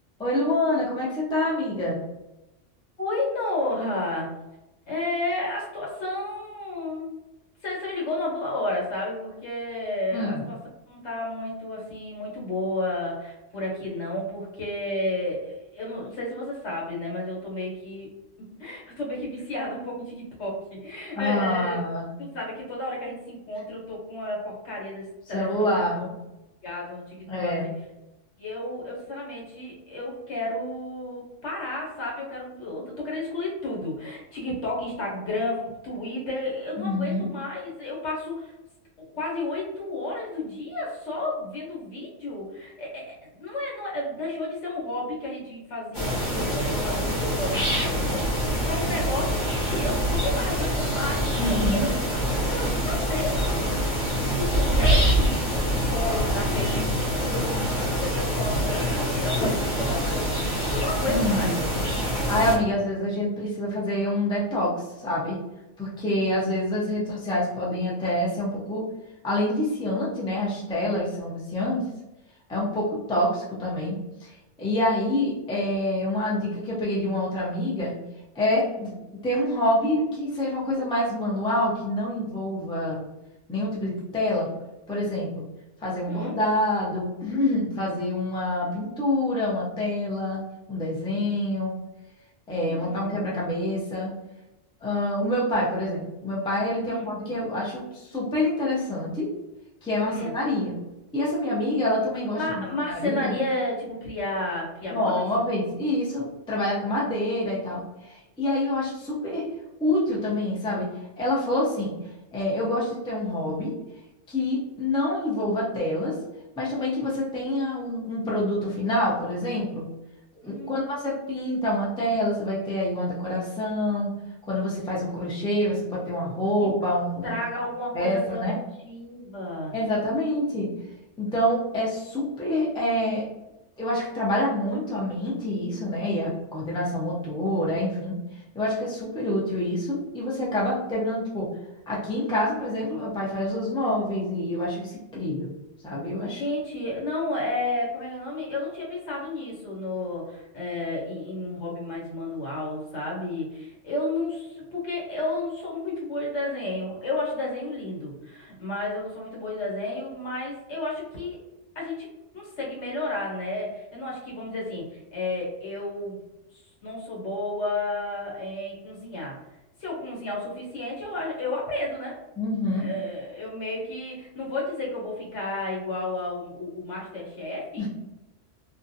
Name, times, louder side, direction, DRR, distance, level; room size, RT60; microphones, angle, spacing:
voice 1, 0.2-2.0 10.1-10.4 21.2-22.1 25.3-26.1 27.3-27.7 36.8-37.3 51.4-51.9 61.1-61.5 62.3-65.4 65.8-68.8 69.2-71.8 72.5-74.3 74.6-77.9 78.3-78.9 79.2-83.0 83.5-84.5 84.9-85.4 85.8-90.4 90.7-91.7 92.5-94.1 94.8-99.3 99.8-100.8 101.1-103.4 104.9-109.4 109.8-110.9 111.2-111.9 112.3-113.7 114.3-116.2 116.6-119.9 120.4-124.1 124.5-127.4 127.9-128.5 129.7-130.7 131.2-133.2 133.8-138.2 138.5-141.5 141.9-145.5 145.8-146.4 172.4-172.9 177.8-177.9, left 1 dB, 5° left, -5 dB, 0.4 m, -26 dB
voice 2, 3.0-4.3 4.9-7.1 7.6-10.6 10.9-18.1 18.4-21.8 22.2-26.1 26.6-27.6 28.4-38.5 39.1-51.2 51.5-52.0 52.5-61.6 78.9-79.0 86.1-86.4 92.7-93.1 96.8-97.1 100.0-100.3 102.4-105.3 120.4-121.4 127.2-128.6 128.8-129.7 146.2-161.4 161.7-166.2 166.5-169.4 169.8-172.2 172.7-177.8, left 2 dB, 70° left, -4 dB, 1.2 m, -32 dB
sound 1, 45.9-62.6, equal, 40° left, 1.0 m, -25 dB
2.5 x 2.1 x 2.6 m, 0.97 s
omnidirectional pair, 1.3 m